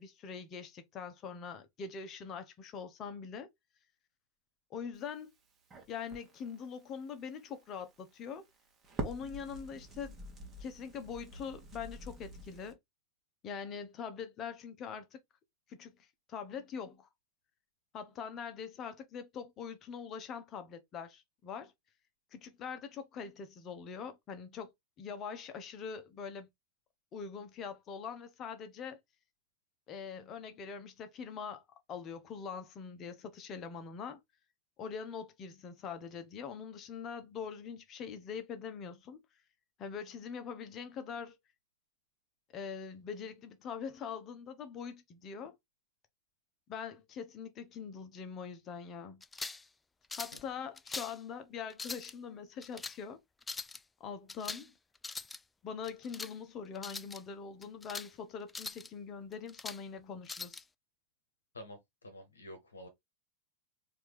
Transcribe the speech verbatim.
bir süreyi geçtikten sonra gece ışığını açmış olsam bile. O yüzden yani Kindle o konuda beni çok rahatlatıyor. Onun yanında işte kesinlikle boyutu bence çok etkili. Yani tabletler çünkü artık küçük tablet yok. Hatta neredeyse artık laptop boyutuna ulaşan tabletler var. Küçükler de çok kalitesiz oluyor. Hani çok yavaş, aşırı böyle uygun fiyatlı olan ve sadece e, örnek veriyorum işte firma alıyor kullansın diye satış elemanına. Oraya not girsin sadece diye. Onun dışında doğru düzgün hiçbir şey izleyip edemiyorsun. Hani böyle çizim yapabileceğin kadar e, becerikli bir tablet aldığında da boyut gidiyor. Ben kesinlikle Kindle'cıyım o yüzden ya. Hatta şu anda bir arkadaşım da mesaj atıyor alttan. Bana Kindle'ımı soruyor hangi model olduğunu. Ben bir fotoğrafını çekeyim göndereyim sonra yine konuşuruz. Tamam tamam iyi okumalı.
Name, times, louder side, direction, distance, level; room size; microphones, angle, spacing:
voice 1, 0.0-3.5 4.7-5.3 5.9-8.4 9.0-10.2 10.6-12.8 13.4-15.2 15.7-17.1 17.9-21.7 22.3-24.7 25.0-26.5 27.1-29.0 29.9-31.6 31.9-34.2 34.8-39.2 39.8-41.4 42.5-45.5 46.7-49.2 50.1-53.2 54.0-54.7 55.6-60.6, left 6 dB, 30° left, 0.9 m, -43 dB
Crackle, 4.9-12.7, right 1 dB, 20° right, 1.4 m, -47 dB
sound 1, 49.2-49.7 50.1-50.4 50.8-51.2 51.7-52.1 52.6-53.0 53.4-53.8 54.3-54.7 55.0-55.4 55.8-56.3 56.8-57.2 57.6-58.1 58.5-58.9 59.3-59.8 60.3-60.6, left 4 dB, 10° left, 0.3 m, -42 dB
voice 2, 61.5-62.9, left 1 dB, 75° left, 1.0 m, -49 dB
4.5 x 2.7 x 3.5 m
figure-of-eight pair, 90°, 0 cm